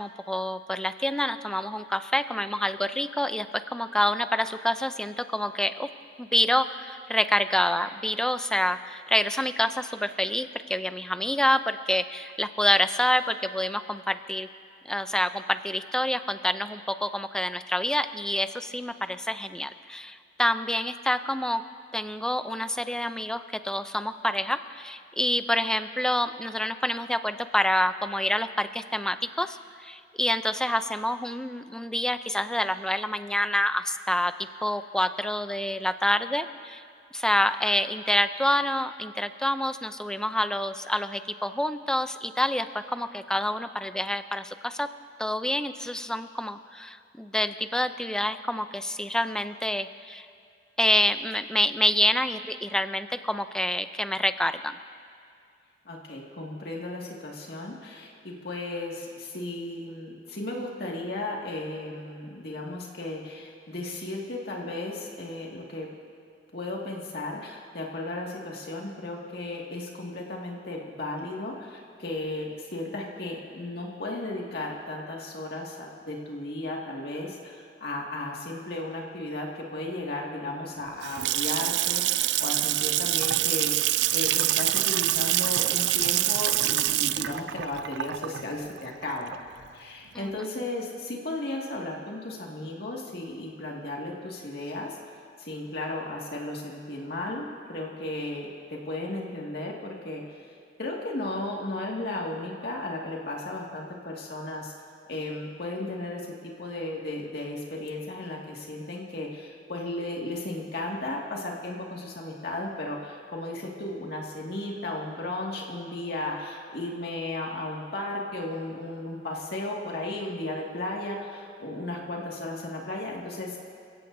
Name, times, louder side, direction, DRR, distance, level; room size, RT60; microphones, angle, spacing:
voice 1, 0.0-5.9 6.2-14.5 14.9-21.6 21.9-34.3 34.6-36.8 37.1-42.7 42.9-44.9 45.2-50.3 50.8-54.8 90.1-90.3, left 1 dB, 5° left, 10 dB, 0.5 m, -27 dB
voice 2, 55.9-65.9 66.5-89.4 89.7-95.0 95.4-100.5 100.8-104.7 105.1-123.6, left 2 dB, 65° left, -2 dB, 2.0 m, -35 dB
Water tap faucet / Sink (filling or washing) / Splash splatter, 80.8-89.7, right 14 dB, 75° right, 0.4 m, -25 dB
28.5 x 16.0 x 2.7 m, 2.4 s
head